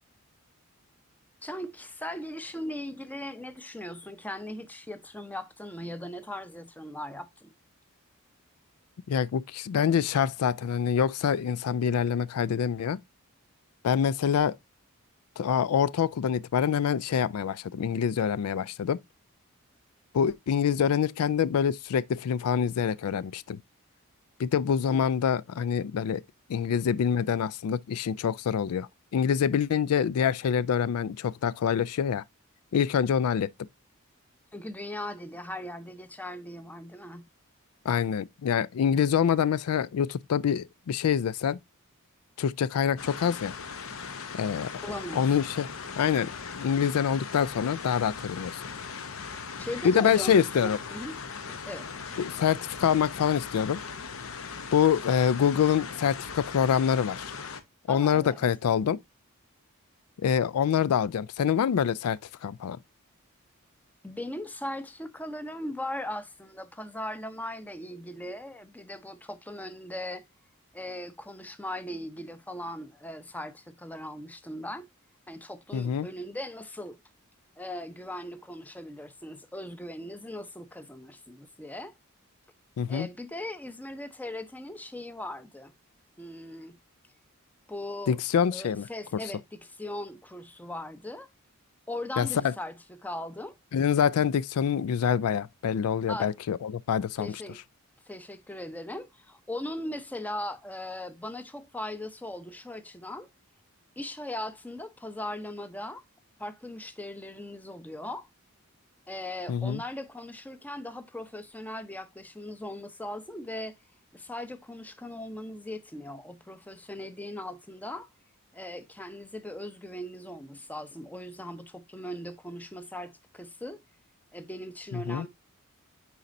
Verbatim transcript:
Can, kişisel gelişimle ilgili ne düşünüyorsun? Kendine hiç yatırım yaptın mı ya da ne tarz yatırımlar yaptın? Ya bu kişi- bence şart zaten hani yoksa insan bir ilerleme kaydedemiyor. Ben mesela ta- ortaokuldan itibaren hemen şey yapmaya başladım. İngilizce öğrenmeye başladım. Bu İngilizce öğrenirken de böyle sürekli film falan izleyerek öğrenmiştim. Bir de bu zamanda hani böyle İngilizce bilmeden aslında işin çok zor oluyor. İngilizce bilince diğer şeyleri de öğrenmen çok daha kolaylaşıyor ya. İlk önce onu hallettim. Çünkü dünya dili her yerde geçerliği var, değil mi? Aynen. Yani İngilizce olmadan mesela YouTube'da bir bir şey izlesen Türkçe kaynak çok az ya. Ee, Onu Bulamıyorsun. işe aynen İngilizcen olduktan sonra daha rahat öğreniyorsun. Şeyde Bir de de ben şey oluyor mesela. istiyorum. Hı hı. Evet. Bu sertifika almak falan istiyorum. Bu e, Google'ın sertifika programları var. Aa, Onlara da evet. kayıt oldum. E, onları da alacağım. Senin var mı böyle sertifikan falan? Benim sertifikalarım var aslında pazarlamayla ilgili. Bir de bu toplum önünde e, konuşmayla ilgili falan e, sertifikalar almıştım ben. Hani Hı toplum hı. önünde nasıl e, güvenli konuşabilirsiniz, özgüveninizi nasıl kazanırsınız diye. Hı hı. E, bir de İzmir'de T R T'nin şeyi vardı. Hmm, bu Diksiyon e, şey mi ses, kursu? evet, diksiyon kursu vardı. Ya Oradan da bir sen, sertifika aldım. senin zaten diksiyonun güzel baya belli oluyor. Aa, Belki onun faydası teşekkür, olmuştur. teşekkür ederim. Onun mesela e, bana çok faydası oldu şu açıdan. İş hayatında, pazarlamada farklı müşterileriniz oluyor. E, Hı hı. onlarla konuşurken daha profesyonel bir yaklaşımınız olması lazım ve sadece konuşkan olmanız yetmiyor. O profesyonelliğin altında e, kendinize bir özgüveniniz olması lazım. O yüzden bu toplum önünde konuşma sertifikası e, benim için Hı hı. önemli.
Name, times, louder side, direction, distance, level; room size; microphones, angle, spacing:
voice 1, 1.4-7.5 24.9-25.0 34.5-37.2 44.8-45.3 49.3-51.2 51.5-51.9 57.9-58.4 64.0-70.2 70.7-74.9 75.3-77.0 77.6-81.9 82.9-85.7 86.2-86.8 87.7-88.2 88.5-91.3 91.9-93.5 96.1-96.3 97.2-97.6 98.1-103.3 104.0-106.0 106.4-108.3 109.1-113.8 114.1-118.1 118.5-123.8 124.3-125.3, left 1 dB, 5° left, 0.6 m, -39 dB
voice 2, 9.1-13.0 13.8-14.6 15.4-19.0 20.1-23.6 24.4-26.2 26.5-32.2 32.7-33.5 37.9-41.6 42.4-43.6 44.3-44.7 45.1-45.7 46.0-48.5 49.8-50.8 52.2-53.8 54.7-57.3 57.9-59.0 60.2-62.8 75.7-76.1 82.8-83.1 88.1-88.9 92.2-92.5 93.7-97.4 109.5-109.8 124.9-125.3, left 8 dB, 85° left, 0.4 m, -26 dB
sound 1, 43.0-57.6, left 5 dB, 70° left, 0.8 m, -39 dB
9.2 x 4.1 x 2.5 m
head